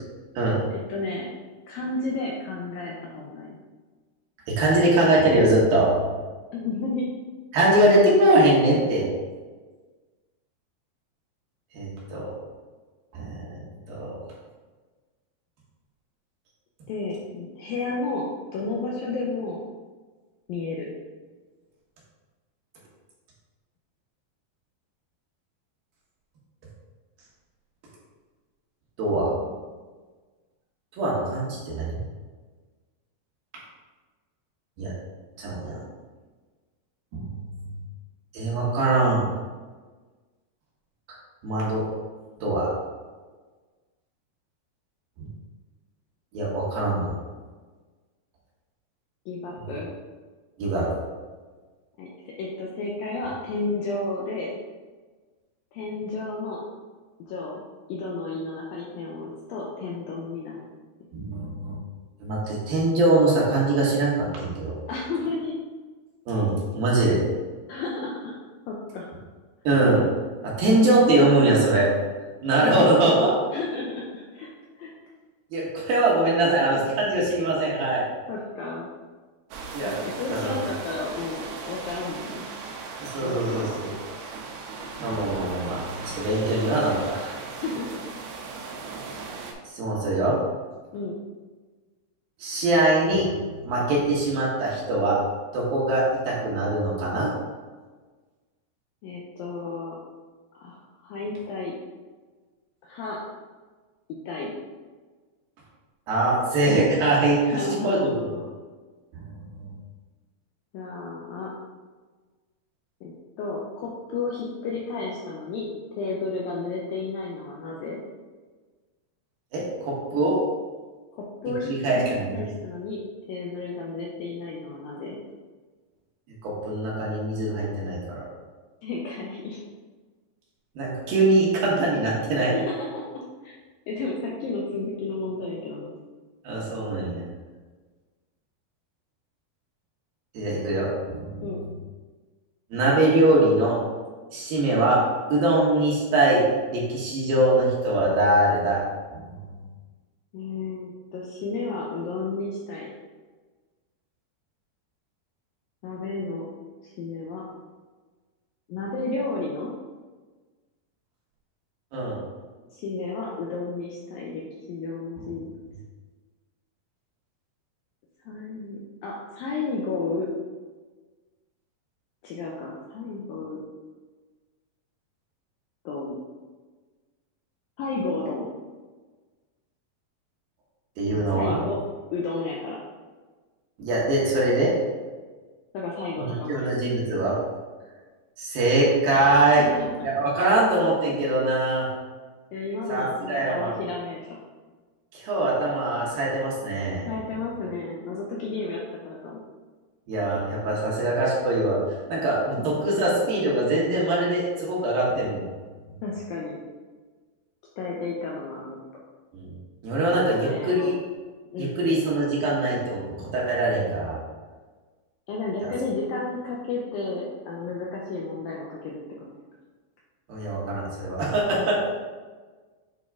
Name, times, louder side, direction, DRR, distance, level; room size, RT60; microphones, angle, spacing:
voice 1, 0.7-1.3 1.7-3.5 6.5-7.1 16.9-19.6 20.5-20.9 49.3-49.9 52.0-52.1 52.4-54.6 55.7-56.6 57.2-57.6 57.9-60.7 64.9-65.6 67.7-68.3 68.7-69.1 72.6-74.5 74.7-74.9 78.3-78.9 79.9-82.5 83.2-83.9 87.6-88.1 90.9-91.1 99.0-100.0 100.5-101.7 102.8-103.2 104.3-104.5 107.4-108.5 110.7-111.5 113.0-113.1 113.4-115.7 115.9-118.0 121.1-123.0 123.3-125.2 128.8-129.6 132.4-133.6 133.9-136.0 141.4-141.6 150.3-152.9 155.8-156.5 156.8-157.5 158.7-159.7 162.7-164.4 164.7-165.5 168.3-170.3 172.2-173.6 175.9-176.2 177.8-178.5 181.3-181.8 182.1-182.8 185.7-186.7 189.6-189.9 192.5-194.4 197.1-199.4 202.5-202.6 206.0-206.6 207.8-208.8 210.2-210.9 211.5-211.8 215.3-219.0, left 3 dB, 80° left, -3 dB, 2.1 m, -32 dB
voice 2, 4.5-5.9 7.5-9.0 11.7-12.3 13.1-13.6 13.9-14.2 29.0-29.3 31.0-32.0 34.8-34.9 35.4-35.8 37.1-37.3 38.3-39.2 41.4-41.9 42.4-42.7 45.2-45.3 46.3-47.1 50.6-51.0 61.1-61.8 62.2-64.7 66.3-67.2 69.6-70.1 70.4-71.9 72.4-73.3 75.5-78.0 79.7-80.0 80.3-80.5 83.0-83.9 85.0-87.3 89.7-90.4 92.4-93.3 93.6-95.2 95.5-97.3 106.1-107.6 107.8-108.1 109.6-109.7 119.5-120.4 121.7-122.4 126.4-128.2 130.8-132.5 136.4-137.2 140.3-141.4 142.7-143.8 144.3-145.0 145.3-148.8 149.2-149.3 161.9-162.2 181.0-181.6 183.8-184.7 186.5-187.4 188.4-189.6 190.0-191.9 192.9-193.7 195.1-197.0 200.1-201.8 202.1-205.4 209.3-209.5 209.8-210.9 211.6-214.2 220.3-221.7, right 2 dB, 65° right, -5 dB, 3.0 m, -22 dB
sound 1, 79.5-89.5, right 4 dB, 85° right, 2.9 m, -38 dB
8.4 x 4.0 x 3.6 m, 1.3 s
omnidirectional pair, 4.8 m